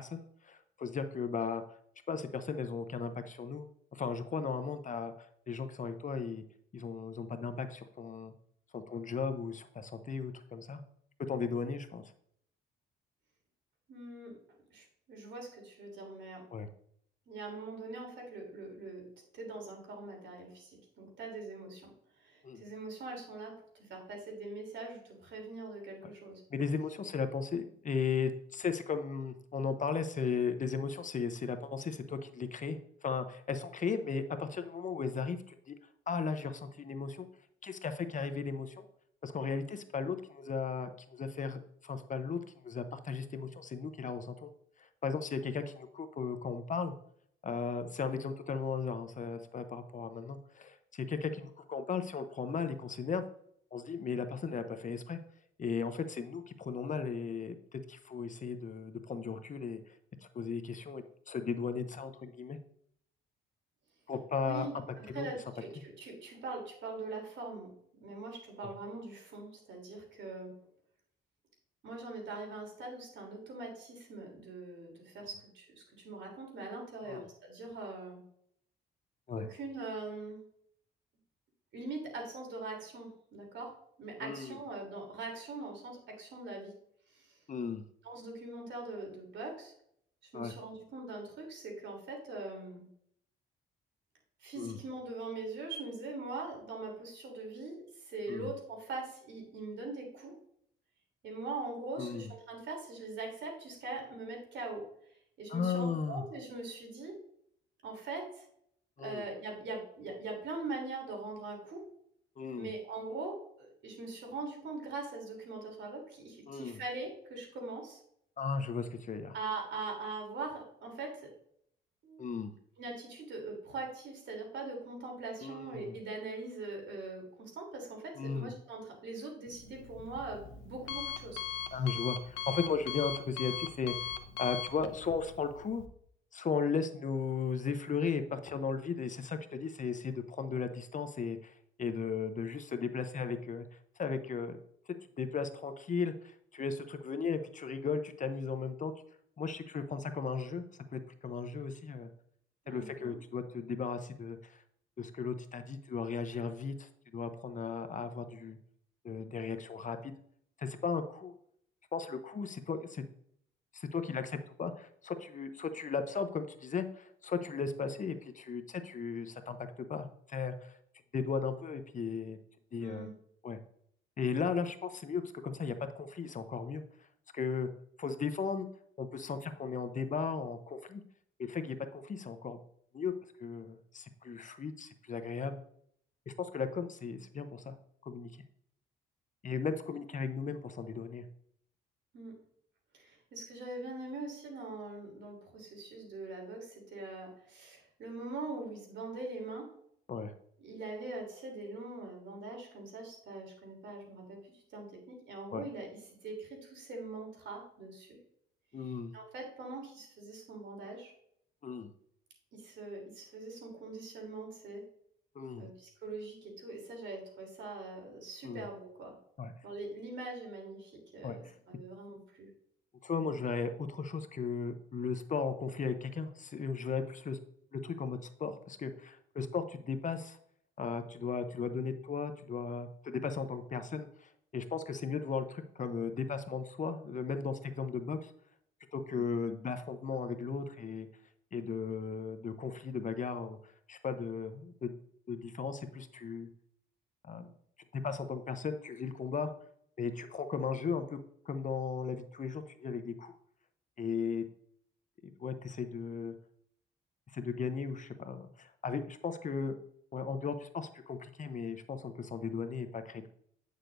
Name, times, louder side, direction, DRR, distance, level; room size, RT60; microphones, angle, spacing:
voice 1, 0.0-1.6 2.1-6.4 6.7-8.3 8.7-10.8 11.3-12.0 16.5-16.7 22.4-22.6 26.5-35.7 36.1-37.3 37.6-38.9 39.2-44.5 44.8-46.9 47.4-53.3 53.7-55.2 55.6-59.8 60.3-62.6 64.1-64.7 65.1-65.3 68.6-68.7 77.1-77.2 79.3-79.5 84.2-84.6 87.5-87.8 90.3-90.5 94.6-94.8 98.3-98.5 102.0-102.3 105.5-106.2 109.0-109.2 112.4-112.7 116.5-116.8 118.4-119.3 122.2-122.5 125.4-126.0 128.1-128.5 131.7-134.1 134.4-135.8 136.3-143.7 144.0-144.6 145.2-148.9 149.4-150.6 150.9-152.1 152.7-154.6 155.0-158.6 159.0-160.1 160.6-161.3 161.9-163.0 163.7-170.8 171.1-172.4 172.7-173.1 173.4-173.6 174.2-176.8 177.3-177.7 178.0-178.7 179.0-181.0 181.4-182.6 182.9-183.1 183.4-185.6 186.3-187.7 188.0-188.3 189.4-191.3 200.1-200.3 205.5-205.6 208.7-209.1 211.6-211.9 215.3-215.7 218.4-218.6 219.4-219.5 221.2-221.5 223.0-227.4 227.7-230.4 230.8-238.3 238.9-241.1 241.5-244.9 245.3-246.5 247.2-247.5 247.9-249.5 250.0-251.2 251.5-253.3 254.0-254.4 255.2-256.3 257.3-259.8 260.1-263.3, left 5 dB, 40° left, 9 dB, 0.7 m, -36 dB
voice 2, 13.9-14.4 14.7-16.4 17.3-19.0 19.3-21.9 22.2-23.5 23.8-26.4 64.4-70.5 71.8-78.2 79.3-80.4 81.7-86.7 87.1-87.3 88.0-89.7 90.3-92.9 94.4-100.3 101.2-104.8 105.4-107.1 107.8-108.4 109.0-111.8 112.6-118.0 119.3-121.3 122.0-122.3 122.8-131.4 152.6-153.2 172.8-173.1 192.1-192.3 192.9-199.7 200.6-208.2 209.1-211.1 212.5-214.8 215.5-219.1 219.6-222.5 239.1-239.2, right 3 dB, 70° right, 1 dB, 3.2 m, -42 dB
Alarm, 129.5-135.9, left 9 dB, 80° left, 0.8 m, -40 dB
9.0 x 6.6 x 2.6 m, 0.67 s
cardioid pair, 90°, 20 cm